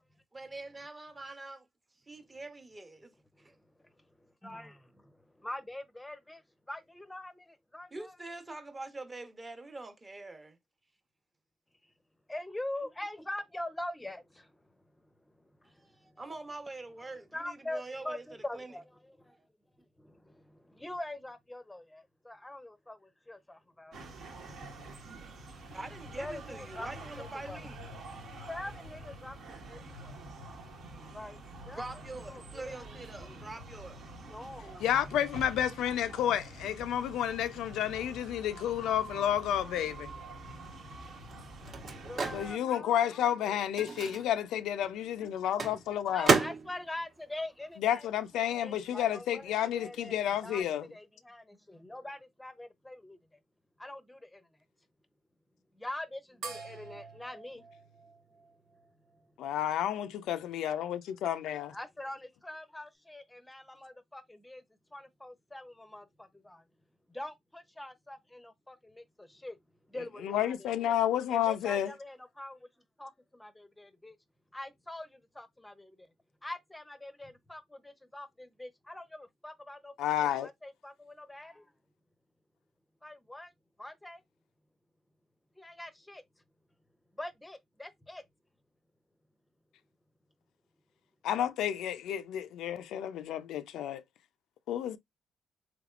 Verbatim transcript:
But then never mind, she serious. Like, my baby daddy, bitch. Like, do you know how many? Like, you still talk about your baby daddy? We don't care. And you ain't dropped your low yet. I'm on my way to work. You need to be on your way to the clinic. You ain't dropped your low yet, so I don't give a fuck what you're talking about. I didn't give it to you. Why you want to fight me? Tell the niggas drop your shit. Like, drop yours. Clear your shit up. Drop yours. No. Y'all pray for my best friend at court. Hey, come on, we're going to the next room, Johnny. You just need to cool off and log off, baby. Cause you gonna crash out behind this shit. You gotta take that up. You just need to log off for a while. I swear to God, today. That's what I'm saying. But you gotta take. Y'all need to keep that off here. Nobody's not ready to play with me today. I don't do the internet. Y'all bitches do the internet, not me. Well, I don't want you cussing me out. I don't want you to calm down. I sit on this clubhouse shit and man my motherfucking business twenty-four seven when motherfuckers on. Don't put y'allself in no fucking mix of shit. Why you say no? What's wrong with that? I never had no problem with you talking to my baby daddy, bitch. I told you to talk to my baby daddy. I tell my baby daddy to fuck with bitches off this bitch. I don't give a fuck about no fucking Vontae fucking with nobody. Like what? Vontae? He ain't got shit. But dick. That's it. I don't think it, it, it girl, shut up and drop that chart. Who is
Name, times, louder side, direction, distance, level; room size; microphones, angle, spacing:
voice 1, 0.3-1.7 2.1-3.1 3.4-3.6 7.9-10.6 16.0-18.2 18.5-18.7 19.3-19.5 25.7-27.8 28.1-28.2 31.7-34.1, right 2 dB, 25° right, 0.9 m, -44 dB
voice 2, 4.4-6.4 6.7-8.1 12.3-14.5 17.3-19.2 20.0-20.4 20.7-23.9 26.2-27.7 28.5-29.4 29.7-30.1 31.1-31.4 31.7-31.9 32.3-33.4 34.3-34.9 42.0-43.7 46.1-48.1 48.3-53.2 53.8-54.4 55.8-57.6 61.7-64.6 64.9-66.6 67.1-69.6 69.9-71.0 71.3-72.6 73.0-74.2 74.5-76.0 76.4-81.6 83.0-83.5 83.8-84.2 85.6-86.2 87.2-88.2, left 1 dB, 10° left, 0.6 m, -44 dB
sound 1, 23.9-42.5, right 1 dB, 70° right, 1.2 m, -47 dB
voice 3, 34.8-40.1 42.3-46.3 47.8-50.8 59.4-61.7 70.2-71.9 80.0-80.5 91.2-94.0 94.7-95.0, left 10 dB, 85° left, 0.3 m, -31 dB
Microwave oven, 40.3-48.4 48.7-50.6, right 4 dB, 50° right, 1.1 m, -35 dB
sound 2, 56.4-59.2, right 5 dB, 85° right, 0.9 m, -47 dB
3.4 x 3.1 x 2.4 m
cardioid pair, 90°, 0 cm